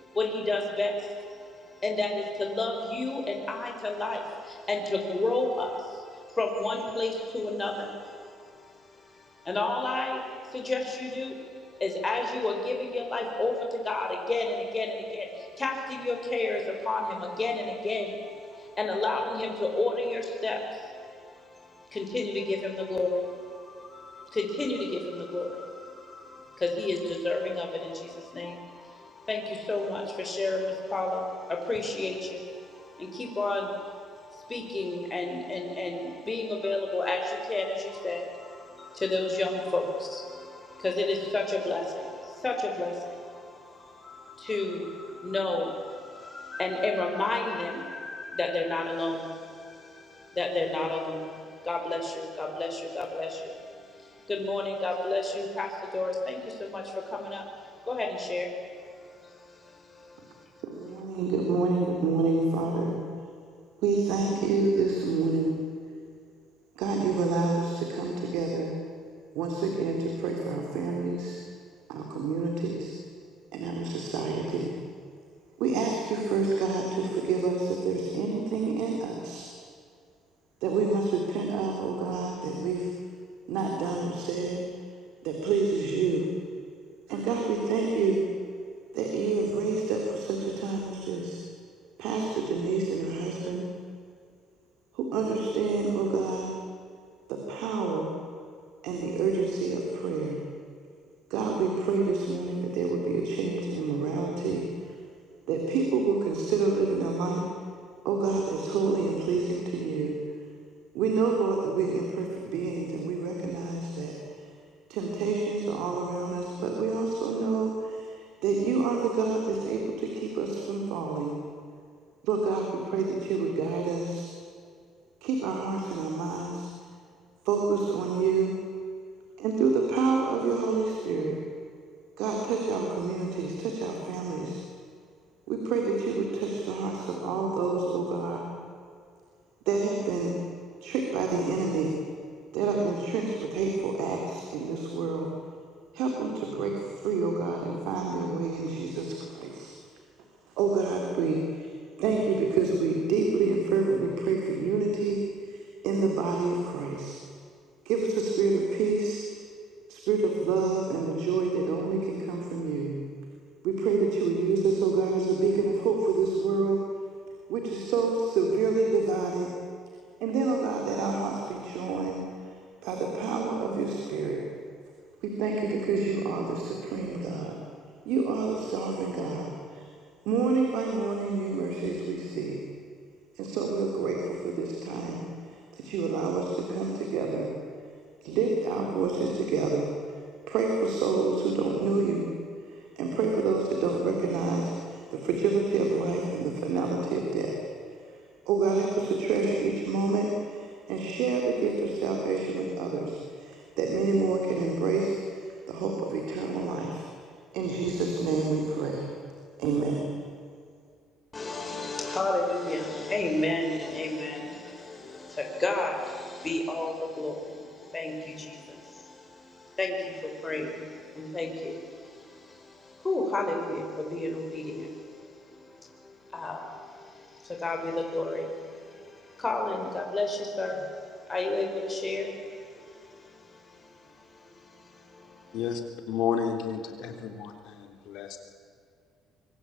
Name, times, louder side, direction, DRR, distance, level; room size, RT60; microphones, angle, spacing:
voice 1, 0.0-58.5 59.2-60.4 211.3-235.6, left 2 dB, 20° left, 1 dB, 5.1 m, -32 dB
voice 2, 60.6-63.0 63.8-65.6 66.8-68.7 69.4-71.4 71.9-72.9 73.5-74.7 75.6-79.5 80.6-82.9 83.5-84.6 85.2-86.3 87.1-88.2 88.9-91.4 92.0-93.7 94.9-96.5 97.3-98.1 98.8-100.4 101.3-104.6 105.5-107.4 108.0-110.2 110.9-114.4 114.9-121.4 122.2-124.3 125.2-126.7 127.5-128.6 129.4-131.4 132.2-134.6 135.5-138.4 139.7-140.3 140.8-141.9 142.5-145.3 145.9-149.7 150.6-151.7 152.0-157.2 157.9-159.2 159.9-162.9 163.6-166.8 167.5-169.5 170.2-174.4 175.2-177.6 178.1-179.8 180.3-182.6 183.4-185.2 185.5-187.5 188.2-190.2 190.5-192.3 192.7-197.5 198.5-207.0 207.5-209.1 209.6-210.1, right 4 dB, 90° right, 2 dB, 3.5 m, -28 dB
voice 3, 236.1-238.4, left 7 dB, 80° left, 5 dB, 3.3 m, -31 dB
25.5 x 23.5 x 8.7 m, 2.3 s
cardioid pair, 110°, 0 cm